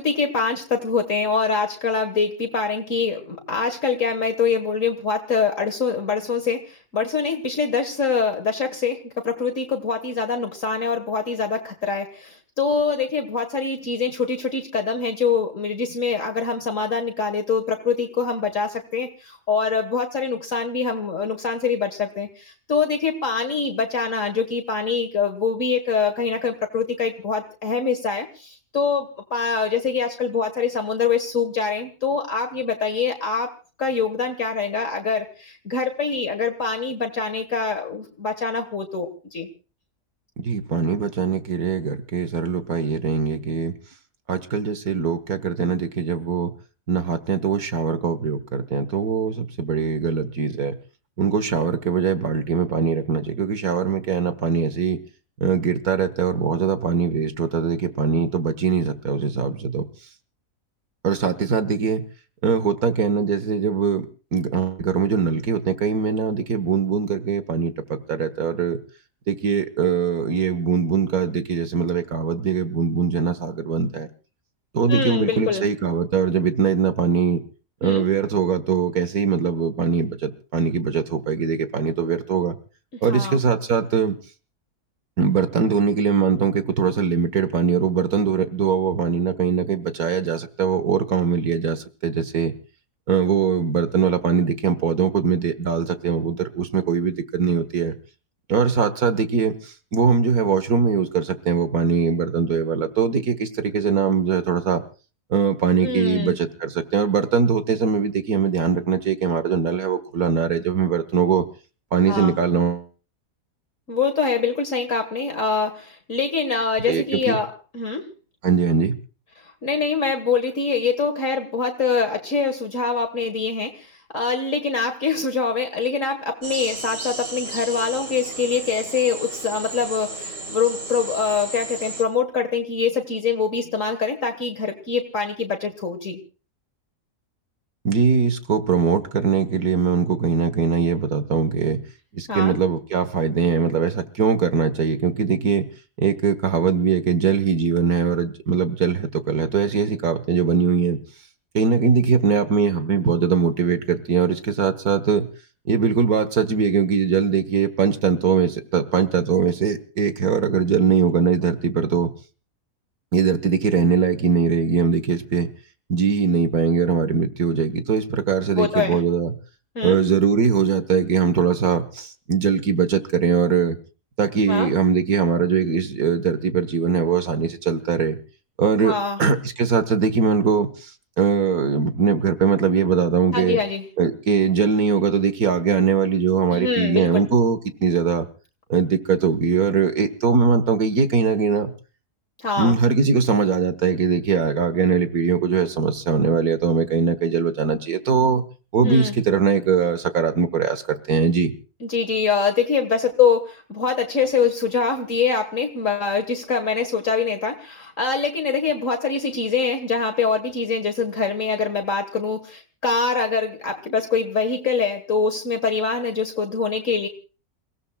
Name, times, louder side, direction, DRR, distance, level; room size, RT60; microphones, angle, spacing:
voice 1, 0.0-33.5 33.8-39.5 74.9-75.7 77.8-78.1 83.0-83.4 105.8-106.4 112.1-112.4 113.9-117.5 117.7-118.0 119.6-136.2 142.3-142.6 168.5-169.0 169.8-170.0 174.5-174.7 178.8-179.2 183.3-183.8 186.5-187.3 192.4-192.8 198.8-199.1 201.8-217.1, left 5 dB, 60° left, 4 dB, 2.0 m, -24 dB
voice 2, 40.4-43.7 44.3-46.5 46.9-50.8 51.2-55.0 55.4-59.9 61.0-62.0 62.4-64.1 64.3-68.8 69.3-74.1 74.7-77.4 77.8-82.6 83.0-84.2 85.2-92.5 93.1-98.0 98.5-99.6 99.9-104.8 105.3-111.5 111.9-112.9 116.9-117.4 118.4-119.0 137.9-141.8 142.1-145.7 146.0-151.0 151.5-155.3 155.7-162.1 163.1-165.5 165.9-169.4 169.8-173.8 174.2-178.2 178.6-178.9 179.2-180.7 181.2-183.6 184.0-188.3 188.7-191.7 192.6-198.4 198.7-201.5, right 6 dB, 75° right, 11 dB, 1.9 m, -21 dB
sound 1, 126.4-132.0, right 2 dB, 55° right, 4.4 m, -34 dB
29.0 x 17.5 x 2.4 m, 0.36 s
omnidirectional pair, 1.6 m